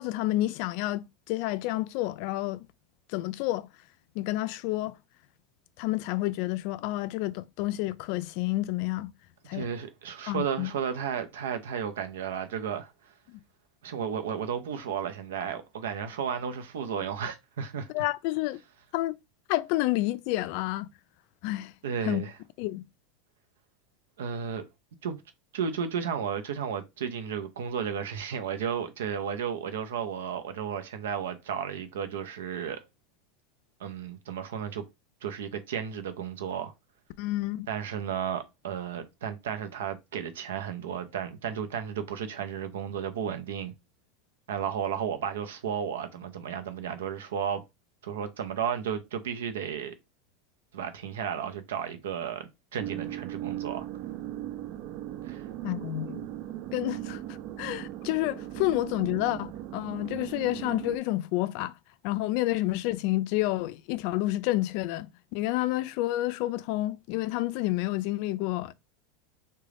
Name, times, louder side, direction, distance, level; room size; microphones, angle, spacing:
voice 1, 0.0-2.7 3.1-3.7 4.2-5.0 5.8-9.1 9.5-9.7 10.3-10.7 13.3-13.4 17.9-18.6 18.9-19.2 19.5-20.9 21.4-21.7 22.0-22.2 22.6-22.8 37.2-37.7 55.6-56.2 56.7-57.2 57.6-61.7 62.0-68.7, left 17 dB, 60° left, 0.3 m, -29 dB
voice 2, 9.5-13.1 13.8-17.9 21.8-22.3 24.2-24.6 25.0-25.2 25.5-32.8 33.8-34.8 35.2-36.7 37.7-43.7 44.5-47.6 48.0-49.9 50.7-53.9 55.2-55.5, right 7 dB, 90° right, 0.6 m, -33 dB
sound 1, 52.8-61.0, right 13 dB, 55° right, 0.3 m, -38 dB
3.3 x 2.2 x 3.7 m
supercardioid pair, 120°, 0 cm